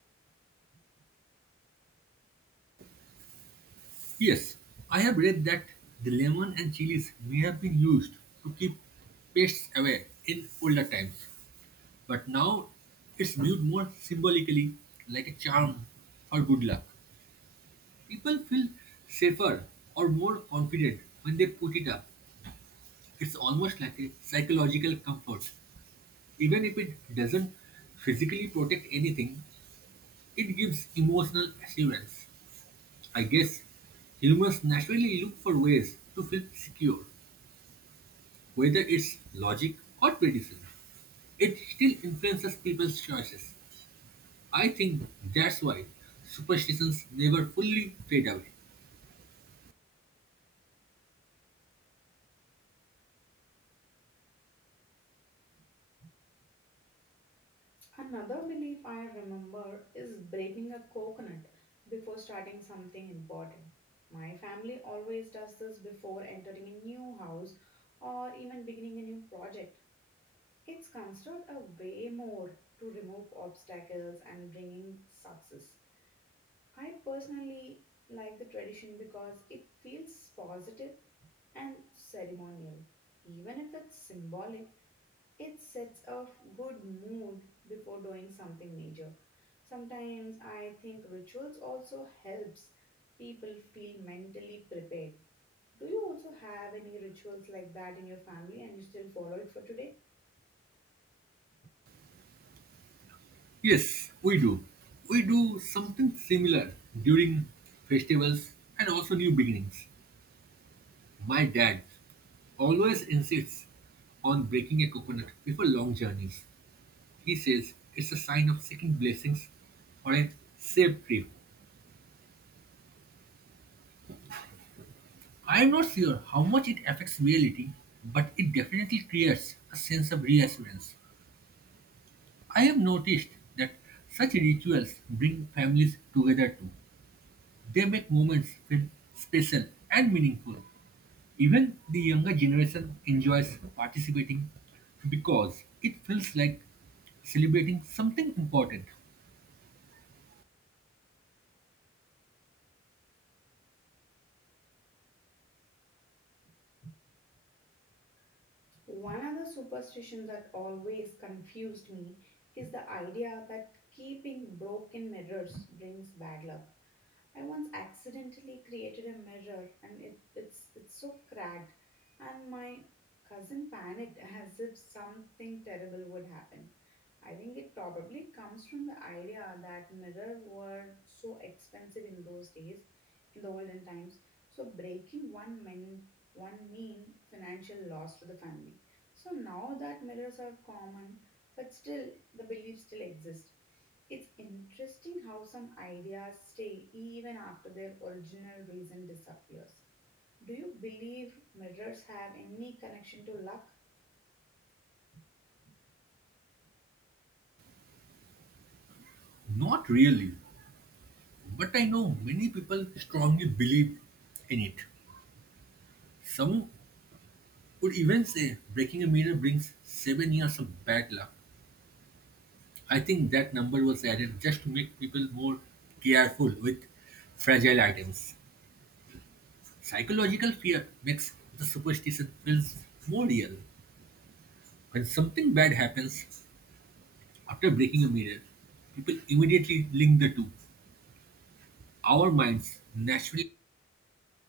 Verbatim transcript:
Yes, I have read that the lemon and chilies may have been used to keep pests away in older times, but now it's viewed more symbolically like a charm or good luck. People feel safer or more confident when they put it up. It's almost like a psychological comfort. Even if it doesn't physically protect anything, it gives emotional assurance. I guess humans naturally look for ways to feel secure, whether it's logic or tradition. It still influences people's choices. I think that's why superstitions never fully fade away. Another belief I remember is breaking a coconut before starting something important. My family always does this before entering a new house or even beginning a new project. It's considered a way more to remove obstacles and bringing success. I personally like the tradition because it feels positive and ceremonial. Even if it's symbolic, it sets a good mood before doing something major. Sometimes I think rituals also helps people feel mentally prepared. Do you also have any rituals like that in your family and you still follow it for today? Yes, we do. We do something similar during festivals and also new beginnings. My dad always insists on breaking a coconut before long journeys. He says it's a sign of seeking blessings for a safe trip. I am not sure how much it affects reality, but it definitely creates a sense of reassurance. I have noticed that such rituals bring families together too. They make moments feel special and meaningful. Even the younger generation enjoys participating because it feels like celebrating something important. One other superstition that always confused me is the idea that keeping broken mirrors brings bad luck. I once accidentally created a mirror and it, it's it's so cracked and my cousin panicked as if something terrible would happen. I think it probably comes from the idea that mirrors were so expensive in those days, in the olden times. So breaking one mean one mean financial loss to the family. So now that mirrors are common, but still the belief still exists. It's interesting how some ideas stay even after their original reason disappears. Do you believe mirrors have any connection to luck? Not really, but I know many people strongly believe in it. Some would even say breaking a mirror brings seven years of bad luck. I think that number was added just to make people more careful with fragile items. Psychological fear makes the superstition feels more real. When something bad happens after breaking a mirror, people immediately link the two. Our minds naturally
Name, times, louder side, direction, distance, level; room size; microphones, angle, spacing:
voice 1, 4.2-4.5 4.9-5.6 6.0-8.1 8.4-8.7 9.3-11.1 12.1-12.6 13.2-14.8 15.1-15.8 16.3-16.8 18.1-18.7 19.1-19.7 20.0-22.0 22.4-22.5 23.2-25.5 26.4-27.5 28.0-29.4 30.4-32.1 33.1-33.6 34.2-37.0 38.6-39.7 40.0-40.6 41.4-43.4 44.5-45.9 46.2-48.4 103.6-104.6 105.1-107.5 107.9-108.5 108.8-109.8 111.2-111.8 112.6-113.5 114.2-116.4 117.3-119.5 120.0-120.3 120.6-121.2 124.3-124.5 124.8-124.9 125.4-127.7 128.0-130.9 132.5-133.3 133.6-136.8 137.7-138.9 139.3-140.6 141.4-144.5 145.0-145.5 145.8-146.6 147.2-148.8 209.5-210.4 211.4-214.0 214.5-214.8 216.3-216.7 217.8-221.3 222.9-225.6 226.0-226.8 227.1-228.3 229.8-231.3 231.6-232.8 233.1-233.6 234.9-236.2 237.5-238.4 239.0-240.5 242.0-243.4, right 4 dB, 50° right, 0.4 m, -28 dB
voice 2, 57.9-63.7 64.1-69.7 70.6-75.7 76.7-81.0 81.5-82.9 83.2-84.7 85.4-89.2 89.7-92.7 93.2-95.2 95.7-100.0 156.8-156.9 158.9-166.7 167.3-170.6 170.9-171.7 172.2-172.9 173.2-176.7 177.2-182.8 183.3-184.2 184.6-186.1 186.3-188.8 189.1-191.3 191.6-193.4 194.1-199.7 200.4-203.7, equal, 10° left, 2.5 m, -44 dB
5.5 x 2.6 x 3.7 m
head